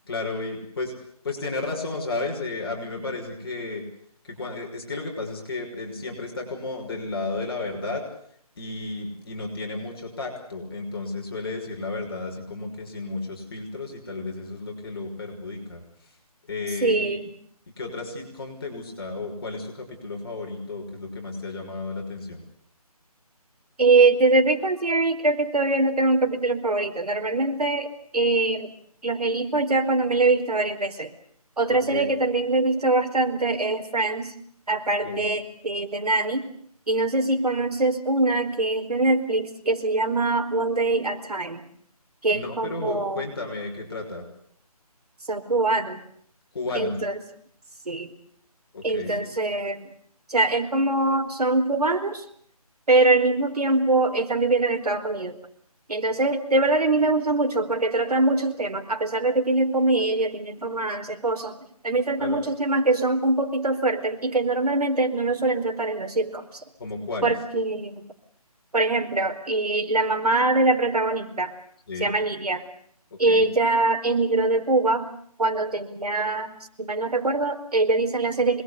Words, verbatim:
Claro, y pues, pues tienes razón, ¿sabes? Eh, a mí me parece que, que cuan- es que lo que pasa es que él siempre está como del lado de la verdad y, y no tiene mucho tacto, entonces suele decir la verdad así como que sin muchos filtros y tal vez eso es lo que lo perjudica. Eh, Sí. ¿Y qué otra sitcom te gusta o cuál es tu capítulo favorito o qué es lo que más te ha llamado la atención? Eh, desde Big Bang Theory creo que todavía no tengo un capítulo favorito. Normalmente eh, los elijo ya cuando me lo he visto varias veces. Otra Ok, serie que también me he visto bastante es Friends, aparte sí. de, de Nanny. Y no sé si conoces una que es de Netflix que se llama One Day at a Time, que es No, pero como cuéntame de qué trata. son cubanos. Cubana, Entonces, sí. ok, Entonces, o sea, es como son cubanos, pero al mismo tiempo están viviendo en Estados Unidos. Entonces, de verdad que a mí me gusta mucho porque tratan muchos temas, a pesar de que tiene comedia, tiene romance, cosas, también tratan muchos claro. temas que son un poquito fuertes y que normalmente no lo suelen tratar en los sitcoms. ¿Cómo cuáles? Porque, por ejemplo, y la mamá de la protagonista se llama Sí, Lidia. ok, Ella emigró de Cuba cuando tenía, si mal no recuerdo, ella dice en la serie que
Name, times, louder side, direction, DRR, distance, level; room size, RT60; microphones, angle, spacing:
voice 1, 0.1-0.9 1.2-3.8 4.2-8.0 8.6-15.8 16.5-17.2 17.8-22.4 31.9-32.1 34.9-35.3 42.3-44.2 46.5-47.0 48.7-49.2 62.2-62.4 66.8-67.3 71.9-72.1 73.3-73.4, left 3 dB, 40° left, 1 dB, 5.9 m, -33 dB
voice 2, 16.8-17.3 23.8-28.7 29.0-31.1 31.6-34.3 34.7-36.5 36.9-41.6 42.2-43.2 45.3-46.0 46.7-47.2 47.9-48.1 48.8-49.8 50.3-52.2 52.9-55.4 55.9-61.6 61.8-66.5 67.2-68.0 68.7-71.5 72.0-72.6 73.2-75.1 75.4-78.6, right 2 dB, 80° right, 5 dB, 4.5 m, -23 dB
26.5 x 21.0 x 8.4 m, 0.65 s
figure-of-eight pair, 175°, 20 cm